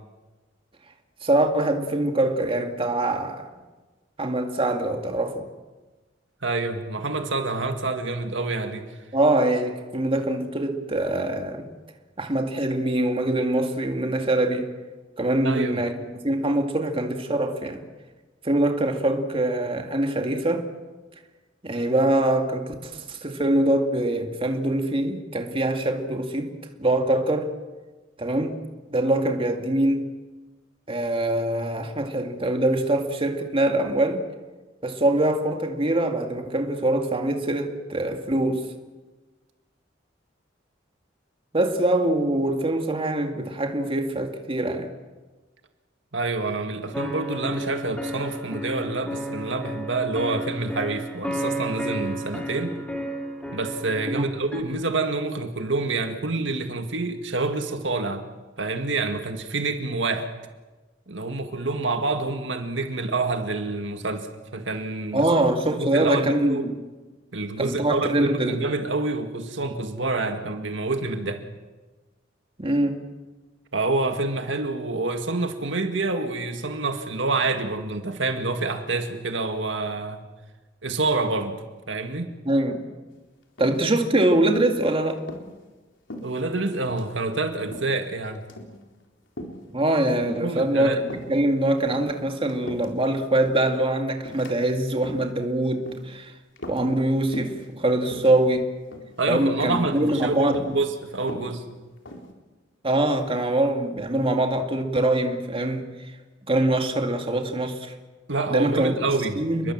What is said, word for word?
صراحة بحب فيلم كركر يعني بتاع محمد سعد لو تعرفه. ايوه، محمد سعد محمد سعد جامد قوي يعني. اه يعني الفيلم ده كان بطولة آه، أحمد حلمي وماجد المصري ومنى شلبي. كمان ايوه. كان في محمد صبحي كان ضيف شرف يعني. الفيلم ده كان إخراج آه، هاني خليفة. يعني بقى كان قصة الفيلم ده ب- فاهم الدور اللي فيه كان فيها شاب بسيط اللي هو كركر. تمام. ده اللي هو كان بيأديه مين؟ آه، أحمد حلمي. طيب ده بيشتغل في شركة نقل أموال. بس هو بيقع في ورطة كبيرة بعد ما كان بيتورط في عملية سرقة آه، فلوس. بس بقى والفيلم صراحة يعني بيضحكني فيه إفيهات كتير يعني. ايوه، انا من الافلام برضو اللي انا مش عارف هي بتصنف كوميديا ولا لا، بس اللي انا بحبها اللي هو فيلم الحريف. هو لسه اصلا نازل من سنتين، بس جامد قوي. الميزه بقى ان هم كانوا كلهم يعني كل اللي كانوا فيه شباب لسه طالع، فاهمني؟ يعني ما كانش فيه نجم واحد، ان هم كلهم مع بعض هم النجم الاوحد للمسلسل. فكان اه الصراحه شفت الجزء ده ده الاول كان منه كان الجزء طلع الاول منه ترند. كان جامد قوي، وخصوصا كزبره يعني كان بيموتني بالضحك. امم. فهو فيلم حلو، وهو يصنف كوميديا ويصنف اللي هو عادي برضه، انت فاهم؟ اللي هو فيه احداث وكده، هو اثاره برضه، فاهمني؟ ايوه. طب انت شفت ولاد رزق ولا لا؟ ولاد رزق اه كانوا تلات اجزاء يعني. اه يعني شفتهم فاهم اللي هو انت التلاتة. بتتكلم ان هو كان عندك مثلا الاربعه الاخوات بقى اللي هو عندك احمد عز واحمد داوود وعمرو يوسف وخالد الصاوي. ايوه، كان فاهم معاهم كانوا احمد بيعملوا مع الفيشاوي برضه في بعض. جزء في اول جزء. اه كانوا مع بعض بيعملوا مع بعض على طول الجرايم فاهم. كانوا من اشهر العصابات في مصر. لا، دايما هو كانوا جامد قوي. متأسسين.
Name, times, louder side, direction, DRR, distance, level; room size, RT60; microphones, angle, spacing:
voice 1, 1.2-3.5 4.2-5.4 9.1-11.7 12.2-14.7 15.2-17.8 18.4-20.7 21.6-26.5 26.8-27.6 28.2-28.6 28.9-30.1 30.9-34.2 34.8-38.7 41.5-44.9 54.1-54.3 65.1-66.8 67.6-68.6 72.6-73.0 82.4-82.8 83.6-85.2 89.7-96.3 96.7-98.7 99.3-100.7 102.8-106.1 106.5-107.9 108.5-108.9 109.3-109.7, right 1 dB, 30° right, 4 dB, 2.3 m, -23 dB
voice 2, 6.4-8.9 15.4-15.8 46.1-52.8 53.5-58.2 58.6-60.3 61.1-65.3 65.7-66.6 67.3-71.4 73.7-80.2 80.8-82.3 86.2-88.4 90.4-91.0 99.2-101.6 108.3-109.7, right 3 dB, 70° right, 6 dB, 2.0 m, -27 dB
sound 1, 46.9-54.6, right 1 dB, 5° left, 3.6 m, -32 dB
sound 2, 83.6-84.1 84.4-84.7 85.2-85.5 86.1-86.6 86.9-87.1 87.7-88.1 88.4-88.8 89.4-89.7 90.3-90.6 91.1-91.3 91.8-93.1 93.4-93.7 94.2-94.5 94.9-95.3 95.9-96.1 96.6-97.1 97.3-97.7 98.0-98.4 98.9-99.2 99.7-99.9 100.5-100.8 101.2-102.3, left 1 dB, 75° left, 4.0 m, -38 dB
29.5 x 22.0 x 7.7 m, 1.2 s
head